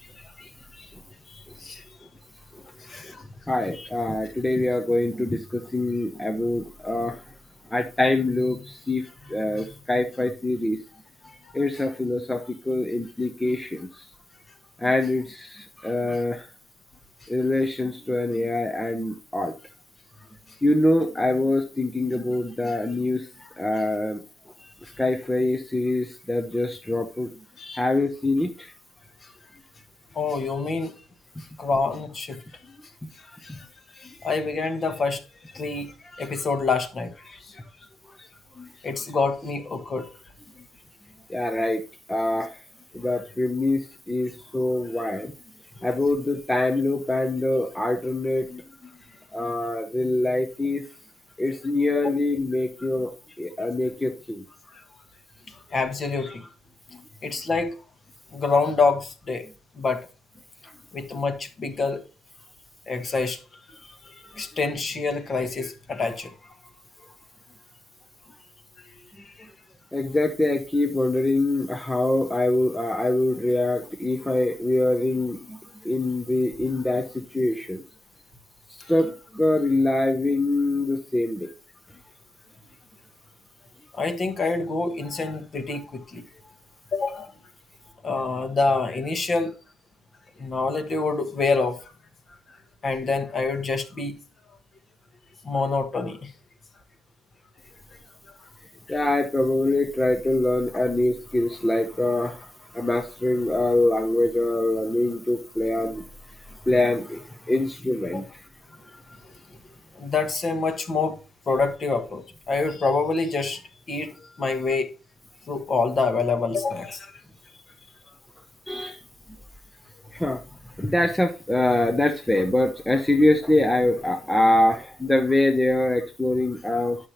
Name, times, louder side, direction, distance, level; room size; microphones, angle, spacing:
voice 1, 1.3-1.8 2.8-3.2 3.7-3.9 9.6-9.7 11.2-11.5 22.7-22.8 27.6-27.8 30.1-30.9 31.6-32.6 33.2-33.7 33.9-35.2 35.5-37.6 38.8-40.1 52.0-52.1 54.7-54.8 55.5-56.5 57.2-57.7 58.3-59.4 59.8-60.1 60.9-62.0 62.9-63.4 64.0-66.5 69.2-69.5 78.8-78.9 83.9-86.2 86.9-87.3 88.0-89.6 90.4-91.9 92.8-94.1 95.4-96.3 98.9-99.0 108.1-108.2 110.0-111.2 111.5-113.6 113.9-114.9 115.5-117.2, left 4 dB, 30° left, 1.3 m, -27 dB
voice 2, 3.5-7.2 7.7-10.8 11.5-14.0 14.8-16.5 17.3-19.5 20.6-23.3 23.6-24.2 25.0-27.3 27.7-28.7 33.5-33.6 38.6-38.7 41.3-41.8 42.1-42.6 42.9-45.3 45.8-48.9 49.3-50.8 51.4-54.4 56.9-57.0 69.9-77.8 78.7-81.5 98.9-106.1 106.7-108.5 118.7-119.0 120.1-120.4 120.8-127.0, left 2 dB, 5° left, 0.7 m, -24 dB
10.5 x 6.5 x 2.8 m
cardioid pair, 160°, 0 cm